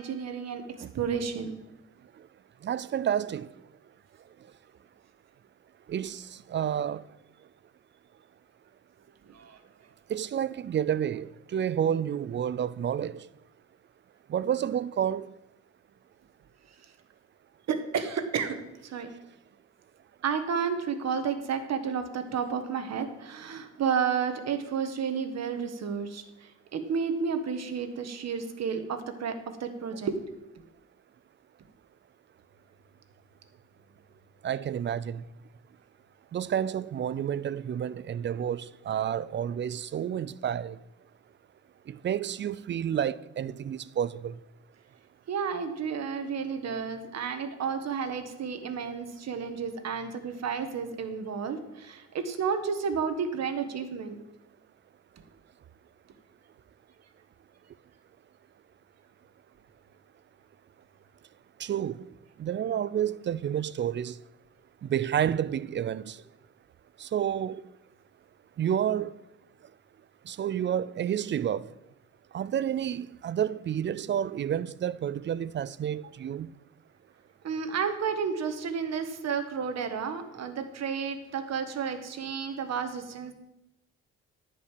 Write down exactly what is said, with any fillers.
engineering and exploration. That's fantastic. It's uh, it's like a getaway to a whole new world of knowledge. What was the book called? Sorry. I can't recall the exact title off the top of my head, but it was really well researched. It made me appreciate the sheer scale of the pre- of that project. I can imagine. Those kinds of monumental human endeavors are always so inspiring. It makes you feel like anything is possible. Yeah, it re- uh, really does, and it also highlights the immense challenges and sacrifices involved. It's not just about the grand achievement. True, there are always the human stories behind the big events. So you are so you are a history buff. Are there any other periods or events that particularly fascinate you? Um, I'm quite interested in this Silk Road era, uh, the trade, the cultural exchange, the vast distance.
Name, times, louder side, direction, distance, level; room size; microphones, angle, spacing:
voice 1, 0.0-0.6 0.9-1.5 9.3-9.6 17.7-18.6 18.8-19.1 20.2-30.2 45.3-54.2 77.4-83.3, right 6 dB, 60° right, 1.5 m, -31 dB
voice 2, 2.6-3.5 5.9-7.0 10.1-13.3 14.3-15.3 34.4-35.2 36.3-40.8 41.9-44.4 61.6-62.1 62.4-64.2 64.8-66.2 67.0-67.6 68.6-69.2 70.3-71.7 72.3-76.5, right 9 dB, 40° right, 0.4 m, -30 dB
10.5 x 5.4 x 8.4 m
cardioid pair, 90°, 30 cm